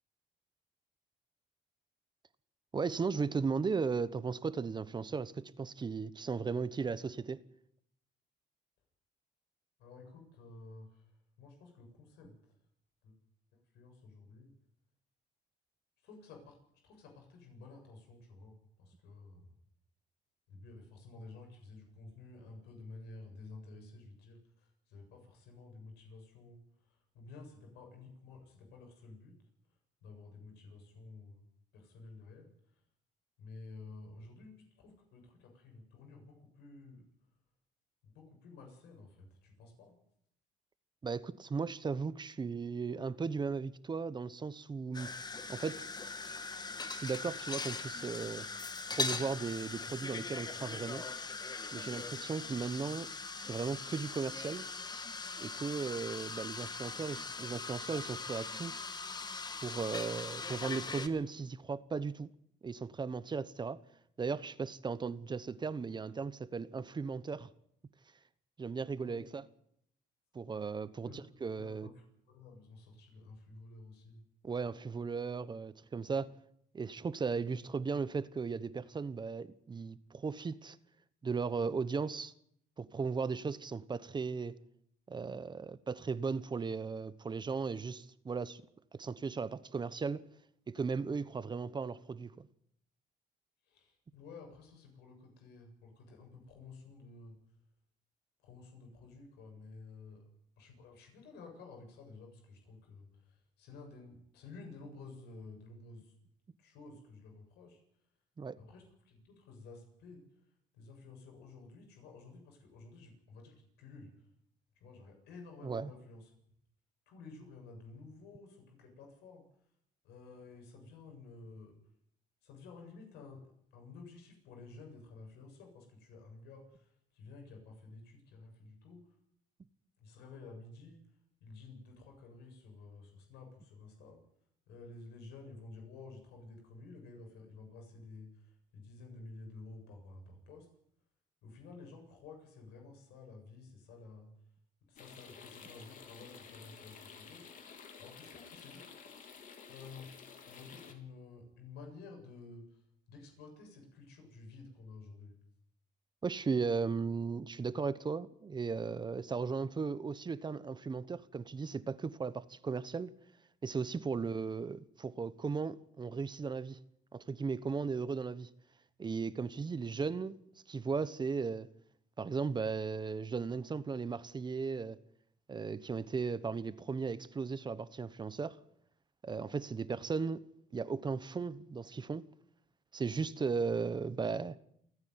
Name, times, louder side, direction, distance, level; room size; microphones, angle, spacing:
voice 1, 2.7-7.4 41.0-45.1 45.5-45.9 46.9-48.5 48.9-51.0 51.7-54.6 55.4-58.7 59.6-62.3 62.6-63.8 64.2-67.5 68.6-69.4 70.3-71.9 74.4-76.3 76.7-80.8 81.2-82.3 82.8-84.6 85.1-88.6 88.9-90.2 90.7-92.5 108.4-108.6 115.6-115.9 156.2-163.1 163.6-166.8 167.1-168.5 169.0-170.4 170.7-171.7 172.2-175.0 175.5-178.6 179.2-182.3 182.9-184.6, right 5 dB, 25° right, 1.0 m, -36 dB
voice 2, 9.8-11.1 11.4-12.4 13.0-13.1 13.5-14.5 16.0-16.6 16.8-19.5 20.5-29.3 30.0-31.4 31.7-32.8 33.4-37.0 38.0-39.9 69.0-69.3 71.0-71.2 71.5-74.2 93.6-97.4 98.4-100.2 100.6-106.1 106.6-107.8 108.6-110.3 110.7-114.3 114.8-116.3 117.1-119.4 120.0-121.7 122.4-129.1 130.0-131.0 131.4-134.2 134.7-140.7 141.4-144.3 144.8-147.7 148.0-148.8 149.7-150.1 150.5-155.4 164.1-164.3, left 3 dB, 80° left, 7.6 m, -52 dB
sound 1, 44.9-61.1, left 4 dB, 25° left, 1.6 m, -41 dB
sound 2, 145.0-150.9, left 6 dB, 50° left, 3.5 m, -52 dB
28.5 x 9.6 x 9.6 m
cardioid pair, 110°, 17 cm